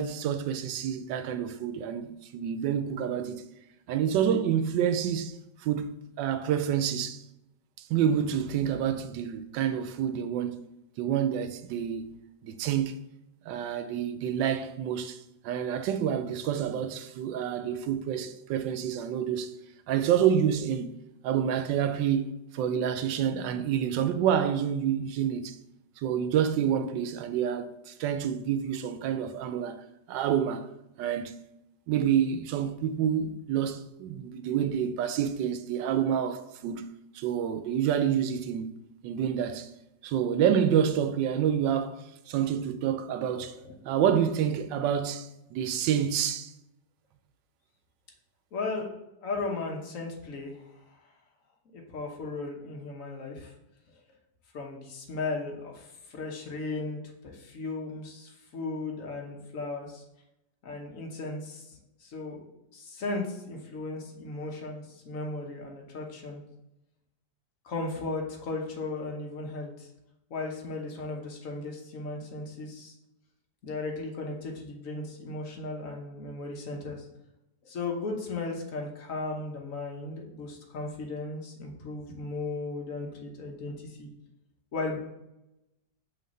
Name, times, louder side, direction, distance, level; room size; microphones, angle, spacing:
voice 1, 0.0-3.4 3.9-7.2 7.8-10.7 11.0-12.2 12.4-12.9 13.5-19.5 19.9-20.9 21.2-25.6 26.0-29.8 30.1-30.7 31.0-31.3 31.9-36.9 37.1-39.7 40.0-43.5 43.8-46.5, right 9 dB, 80° right, 1.2 m, -28 dB
voice 2, 48.5-48.9 49.2-50.7 51.7-53.5 54.5-60.0 60.6-62.4 62.7-66.4 67.6-69.9 70.3-72.9 73.6-77.0 77.6-84.1 84.7-85.0, left 3 dB, 50° left, 1.3 m, -36 dB
5.8 x 3.2 x 5.3 m
omnidirectional pair, 1.9 m